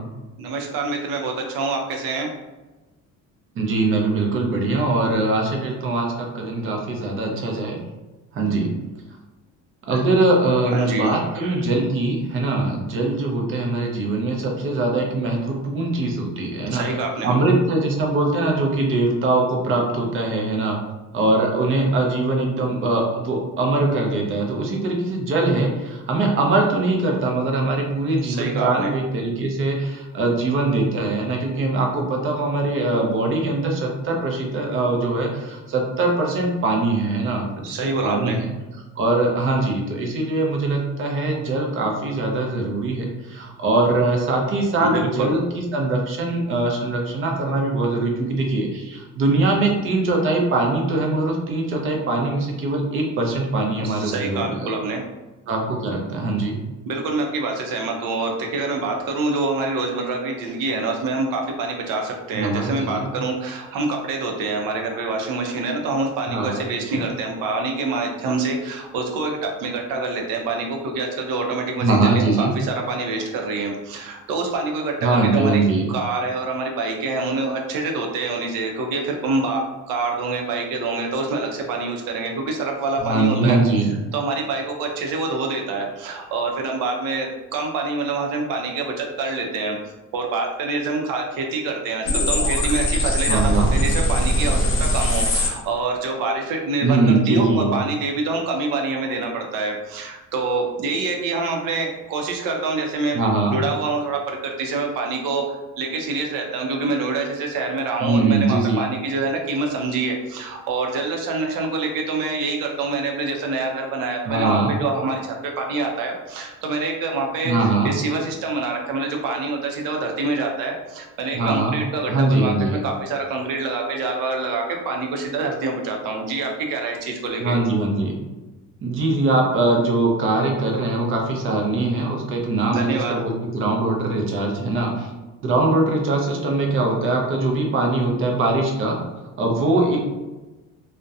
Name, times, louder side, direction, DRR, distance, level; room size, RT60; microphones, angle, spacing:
voice 1, 0.4-2.3 9.9-10.0 10.7-11.7 16.7-17.6 28.2-28.9 37.6-38.4 44.8-45.4 53.8-55.0 56.9-83.6 84.1-89.8 90.1-103.2 103.5-127.6 132.7-133.1, right 3 dB, 85° right, 2 dB, 0.6 m, -26 dB
voice 2, 3.6-7.8 8.3-8.7 9.9-17.0 17.2-20.8 21.1-38.4 39.0-54.7 55.5-56.6 62.3-63.1 66.3-66.6 66.9-67.0 71.8-72.5 75.0-75.9 83.0-83.9 93.3-93.8 96.8-97.8 103.1-103.6 108.0-108.8 114.3-114.7 117.4-118.0 121.3-121.8 122.1-122.8 127.4-128.2 128.8-135.1 135.4-139.0 139.4-140.0, right 2 dB, 40° right, 1 dB, 0.5 m, -22 dB
sound 1, 92.1-95.5, equal, 40° left, 0.6 m, -20 dB
2.6 x 2.1 x 2.3 m, 1.1 s
cardioid pair, 150°, 33 cm